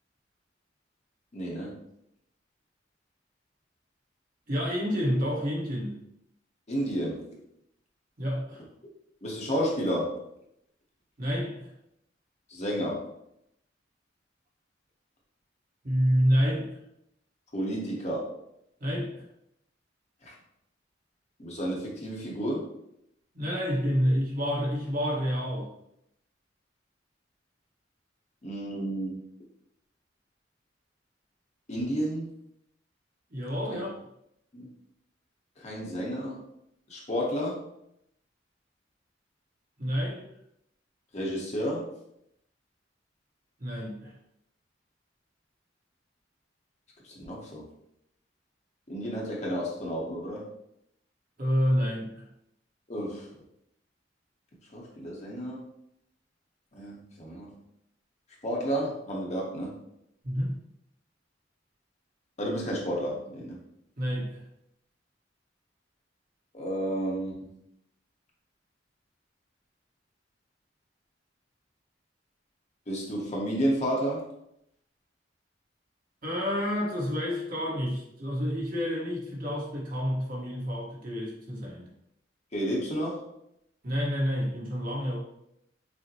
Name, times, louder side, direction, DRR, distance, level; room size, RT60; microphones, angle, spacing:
voice 1, 1.3-1.7 6.7-7.2 9.2-10.1 12.5-13.0 17.5-18.3 20.3-20.4 21.4-22.6 28.4-29.2 31.7-32.3 33.7-33.8 34.5-34.7 35.6-36.4 36.9-37.6 41.1-41.9 47.1-47.6 48.9-50.4 52.9-53.3 54.7-55.7 56.7-57.5 58.4-59.7 62.4-63.6 66.5-67.5 72.9-74.2 82.5-83.2, equal, 40° left, -3 dB, 1.0 m, -31 dB
voice 2, 4.5-6.0 8.2-8.6 11.2-11.7 15.8-16.8 18.8-19.3 23.3-25.7 33.3-33.9 39.8-40.2 43.6-44.1 51.4-52.3 60.2-60.6 64.0-64.4 76.2-81.9 83.8-85.2, equal, 50° right, -4 dB, 1.3 m, -29 dB
6.3 x 2.1 x 2.9 m, 0.78 s
head